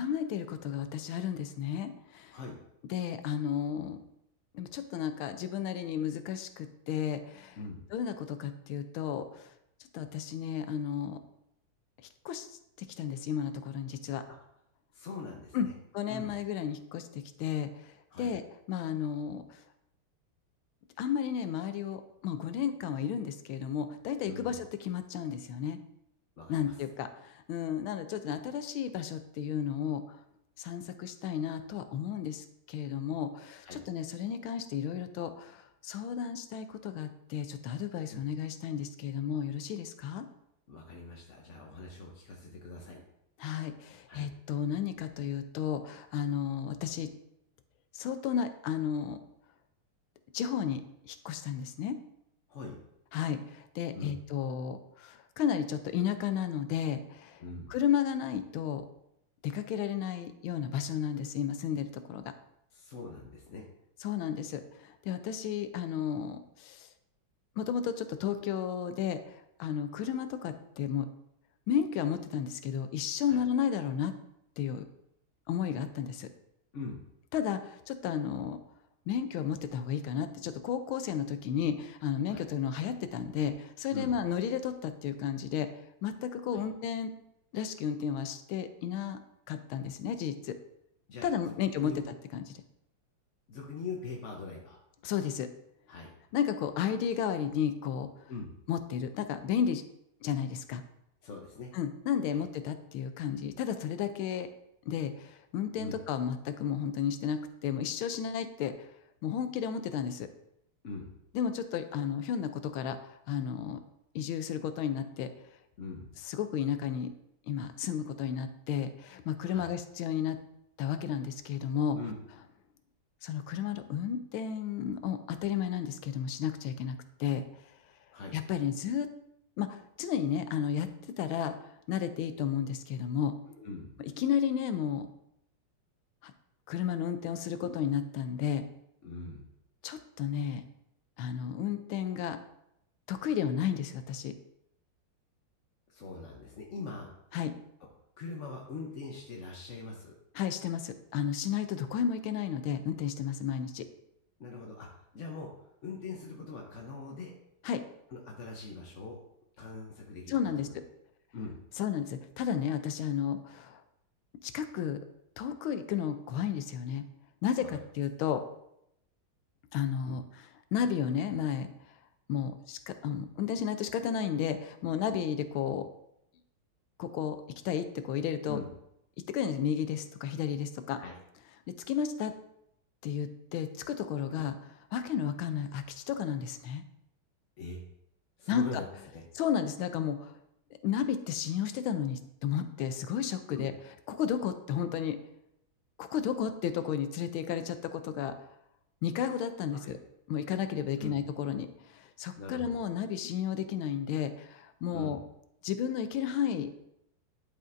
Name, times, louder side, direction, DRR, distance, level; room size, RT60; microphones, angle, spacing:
voice 1, 0.0-2.4 2.9-4.0 4.5-7.6 7.9-9.5 9.9-11.2 12.2-12.5 12.8-14.2 15.5-15.7 15.9-18.4 18.7-19.6 21.0-25.8 26.5-30.2 30.6-40.3 43.4-47.1 47.9-49.2 50.3-52.0 53.1-57.4 57.7-58.8 59.4-62.3 64.0-66.9 67.6-71.1 71.7-74.1 74.6-74.9 75.5-76.3 77.3-78.6 79.1-85.7 86.0-87.1 87.5-89.2 89.5-90.6 91.2-92.6 95.0-95.5 96.3-98.1 98.7-99.8 100.2-100.8 101.7-104.5 104.9-108.9 109.2-110.3 111.3-113.8 114.1-115.3 116.2-117.1 117.5-120.4 120.8-122.0 123.2-127.4 128.3-129.1 129.6-133.3 134.0-135.1 136.2-136.3 136.7-138.6 139.8-140.6 141.2-142.4 143.1-144.3 147.3-147.5 150.3-153.9 157.6-157.8 160.3-160.7 161.8-163.8 164.4-165.0 165.4-167.0 167.4-168.4 169.7-170.2 170.7-171.7 172.3-175.9 177.0-177.4 177.6-178.6 179.3-181.0 181.7-182.3 183.0-184.5 184.9-186.8 188.5-188.8 189.3-190.4 190.8-193.7 194.1-195.2 196.0-198.3 199.0-200.0 200.3-205.2 205.6-206.7, left 8 dB, 80° left, 9 dB, 1.4 m, -33 dB
voice 2, 14.9-15.7 16.1-16.3 18.1-18.3 24.2-24.5 26.4-26.7 33.6-33.8 38.1-38.2 40.7-43.0 44.1-44.3 52.5-52.8 53.9-54.1 57.4-57.7 62.7-63.7 73.3-73.4 76.7-77.0 82.3-82.4 83.9-84.1 86.5-86.6 91.1-91.6 91.8-92.0 93.5-94.8 95.9-96.1 98.3-98.5 101.2-101.7 102.3-102.4 105.8-105.9 110.8-111.1 115.8-116.1 119.5-119.7 121.9-122.1 128.1-128.4 133.6-134.0 139.0-139.4 145.9-147.1 148.2-150.1 154.4-154.9 155.1-155.5 155.8-157.3 158.1-159.2 159.6-160.4 160.6-160.7 161.3-161.5 170.0-170.2 178.5-178.6 181.0-181.2 187.6-187.8 188.4-188.8 189.1-189.2 193.5-193.7 199.8-199.9 201.0-201.1 202.4-202.8 204.9-205.2, left 4 dB, 60° left, 0 dB, 0.8 m, -42 dB
11.0 x 5.0 x 2.5 m, 0.79 s
omnidirectional pair, 2.3 m